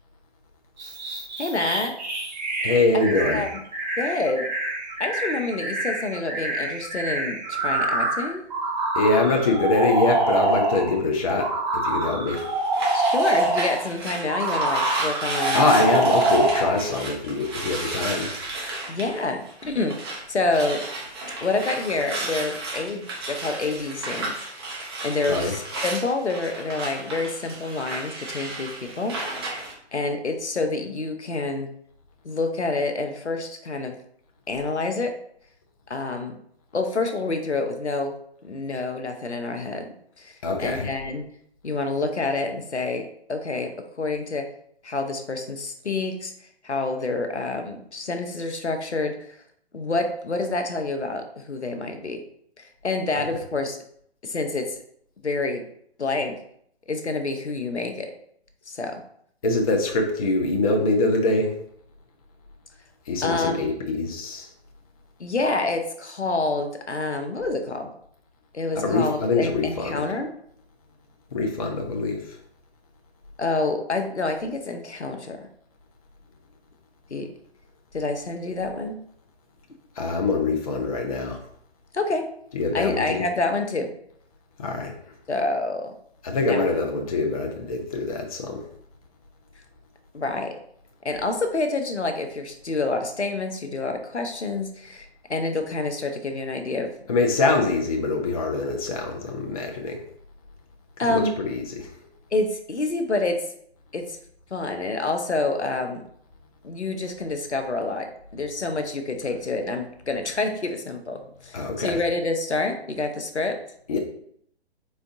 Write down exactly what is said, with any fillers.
Hey, Matt. Hey, how you doing? Uh, good. I was remembering that you said something about being interested in trying acting. Yeah, I'm not too good at it yet, but I'd like to give it a shot if you could help me. Sure. You got some time now? You want to like work on Oh, a? I have love to try some if you, if you have the time. Yeah. So what I've got here, they're A, they're called A B scenes, and they're Oh, yeah. simple. They're they're like very simple lines between two people, and it's so that you can look at it and first kind of analyze it. Um, well, first we'll read through it with no no nothing in our head. And Okay. then you want to look at it and say, okay, according to how this person speaks, how their um, sentences are structured, what what does that tell you about who they might be? And that, of Okay. course, since it's very blank, is going to be who you make it. So, Is it that script you emailed me the other day? You sent me some um, A Bs. yeah, it's called, um, what was it called? It was A ref- I called think it's a En- refund. Encounter. Refund, I believe. Oh, I no, I think it's Encounter. The, did I send you that one? Uh, I'm on refund right now. Okay. Do you have I, that one I too? have that one too. All right. So I think I now, read another one too, but I didn't dig through that some. right. And also pay attention to like if you do a lot of statements, you do a lot of questions, and it'll kind of start to give you an idea of I mean, it sounds easy, but it'll be harder than it sounds, I'm imagining. Because it looks um pretty easy. it's easy, but it's it's fun. And also um you just can discover a lot. There's so much you could take to it, and I'm gonna try to keep it simple. So you Okay. ready to start? You got the script? Yeah.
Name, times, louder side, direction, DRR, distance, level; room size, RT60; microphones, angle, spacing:
sound 1, 0.8-11.0 11.4-13.9 14.3-16.8, right 2 dB, 40° right, 1.0 m, -25 dB
voice 1, 1.4-2.0 2.9-3.0 3.3-3.5 4.0-4.5 5.0-8.4 12.9-15.9 18.9-20.0 20.3-20.8 21.4-24.3 24.6-24.7 25.0-29.2 29.9-31.7 32.2-33.9 34.5-35.1 35.9-36.4 36.7-38.1 38.4-41.2 41.6-44.5 44.8-46.3 46.6-49.4 49.7-52.2 52.6-53.8 54.2-54.8 55.2-55.6 56.0-56.4 56.9-58.1 58.7-58.9 63.2-63.6 65.2-67.9 68.5-70.3 73.4-75.4 77.1-77.3 77.9-79.0 81.9-82.3 82.7-83.9 85.3-85.9 86.4-86.6 90.1-90.6 91.0-96.9 101.0-101.3 102.3-103.4 103.9-104.2 104.5-106.0 106.6-113.6, left 3 dB, 85° left, 6 dB, 0.7 m, -27 dB
voice 2, 2.6-3.4 8.9-12.4 15.5-18.3 25.3-25.5 40.4-40.9 59.4-61.5 63.1-64.5 68.8-70.0 71.3-72.2 80.0-81.4 82.5-83.2 84.6-84.9 86.2-88.6 97.1-100.0 101.0-101.9 111.5-112.0 113.9-114.0, left 3 dB, 35° left, 2 dB, 0.5 m, -24 dB
sound 2, 12.3-20.2 20.5-29.7, right 2 dB, 25° right, 0.6 m, -33 dB
4.2 x 2.3 x 3.7 m, 0.67 s
figure-of-eight pair, 130°, 33 cm